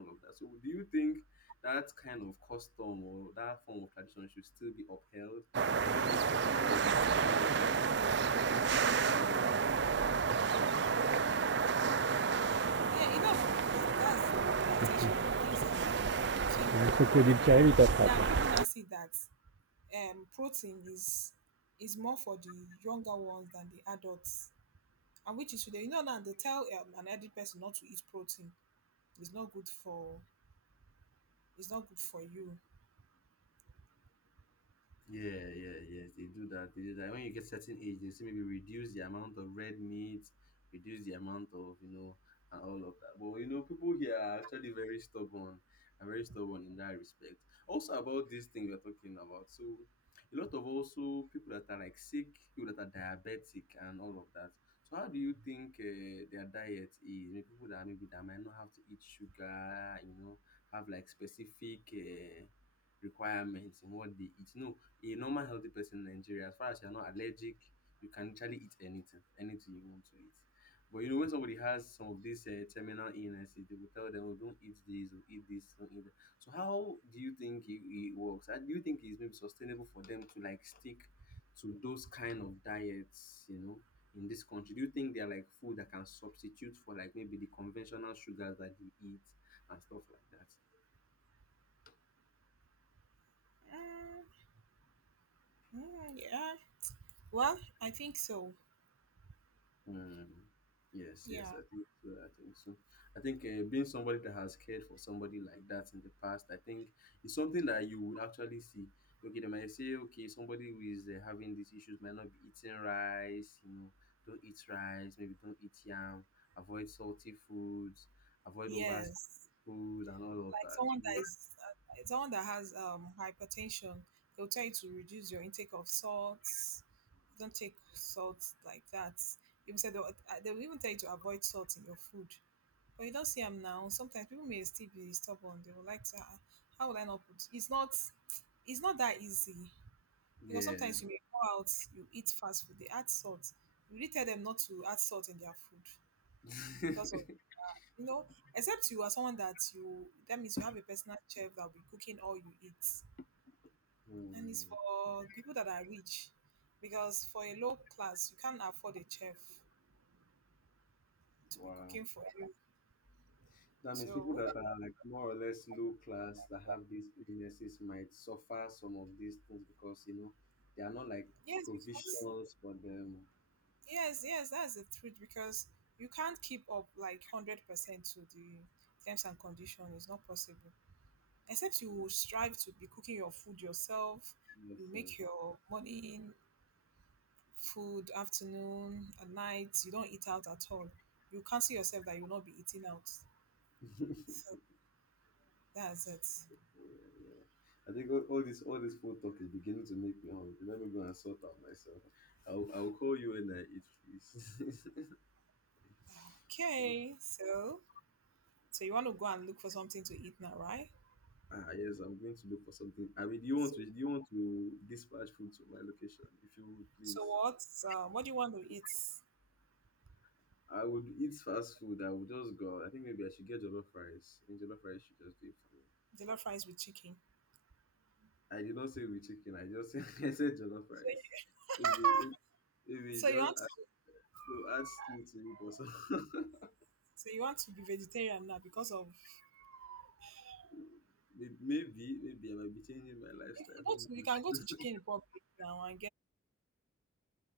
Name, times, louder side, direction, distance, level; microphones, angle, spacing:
voice 1, 0.0-5.4 5.8-8.1 8.5-11.0 35.1-40.3 40.7-49.9 50.1-54.5 54.9-62.5 63.0-67.6 68.0-70.3 70.6-81.1 81.6-83.8 84.1-89.2 89.5-90.5 91.9-92.0 99.9-100.5 100.9-108.9 109.2-113.9 114.3-116.2 116.6-118.0 118.4-119.1 119.7-121.3 126.5-126.6 140.4-141.0 146.4-147.4 150.6-150.7 154.1-154.8 155.3-155.4 161.5-162.0 163.5-170.3 170.8-171.3 171.6-173.3 181.9-182.0 184.6-185.1 193.8-194.6 196.7-197.5 197.9-205.2 206.1-206.4 206.8-206.9 211.5-216.3 216.6-217.2 220.7-225.8 228.5-231.1 231.8-232.3 232.9-233.7 234.1-234.2 234.5-236.7 240.7-241.0 241.3-244.3 244.5-244.6, left 2 dB, 40° left, 1.1 m, -44 dB
sound 1, 5.5-18.7, right 5 dB, 55° right, 0.5 m, -29 dB
voice 2, 12.9-16.0 16.5-17.5 18.0-19.1 19.9-21.3 21.8-24.4 25.3-28.5 29.2-30.2 31.6-32.6 93.6-94.3 95.7-97.0 97.3-98.6 101.3-101.6 118.7-119.2 120.5-121.3 121.6-124.0 124.4-126.8 127.4-129.3 129.7-132.3 133.0-136.4 136.8-138.4 138.7-139.7 140.5-143.4 143.9-146.0 147.0-147.2 147.6-150.8 151.1-153.0 154.3-156.3 156.8-159.4 161.5-162.5 163.9-164.5 166.4-166.8 171.5-171.7 173.9-175.6 176.0-178.7 179.1-180.7 181.5-184.3 184.8-186.3 187.6-190.9 191.3-193.2 194.5-194.6 195.7-196.5 206.1-207.8 208.7-210.9 213.7-213.8 217.0-219.1 226.1-227.2 231.0-232.3 233.2-233.5 234.3-235.2 235.5-235.8 237.2-240.8 243.6-245.2 245.6-246.1, right 7 dB, 90° right, 0.7 m, -40 dB
head